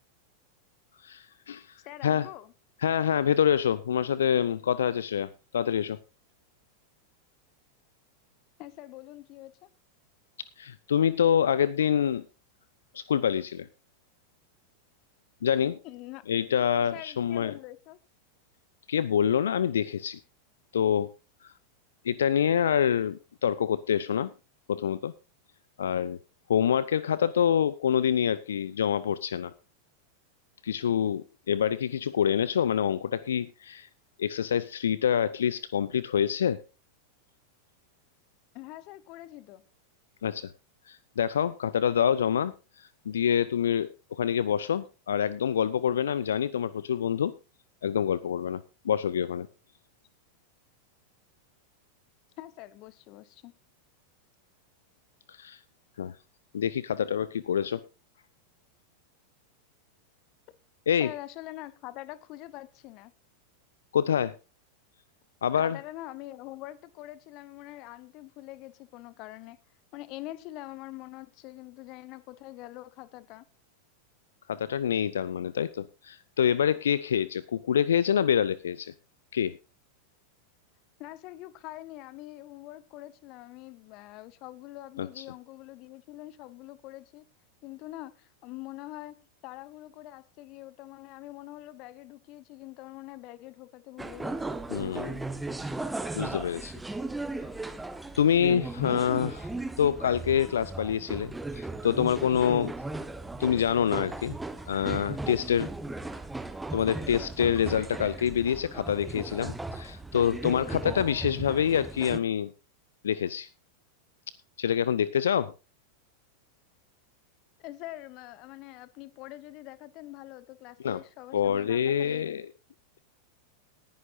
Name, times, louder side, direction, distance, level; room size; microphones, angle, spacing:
voice 1, 1.0-2.3 2.8-6.0 10.6-12.2 12.9-13.7 15.4-15.8 16.3-17.5 18.9-20.2 20.7-21.1 21.4-21.5 22.0-24.3 24.7-25.1 25.8-26.2 26.5-29.5 30.6-33.9 34.2-36.6 40.2-40.5 40.9-47.3 47.8-49.5 55.3-55.6 56.0-56.2 56.5-57.8 60.9-61.1 63.9-64.4 65.4-65.8 74.5-78.9 79.3-79.6 85.0-85.2 94.7-95.2 96.1-96.7 98.2-99.5 99.8-102.7 103.4-104.4 104.7-105.7 106.7-112.5 113.0-113.5 114.6-115.5 120.8-121.0 121.3-122.4, left 8 dB, 65° left, 0.5 m, -26 dB
voice 2, 1.8-2.5 8.6-9.7 15.8-16.3 16.9-18.0 38.5-39.6 52.4-53.5 60.9-63.1 65.5-69.6 69.9-73.4 81.0-87.2 87.6-94.6 117.6-122.4, left 16 dB, 40° left, 1.0 m, -44 dB
sound 1, 94.0-112.2, right 2 dB, 5° right, 1.2 m, -37 dB
19.0 x 10.5 x 2.6 m
figure-of-eight pair, 90°, 0 cm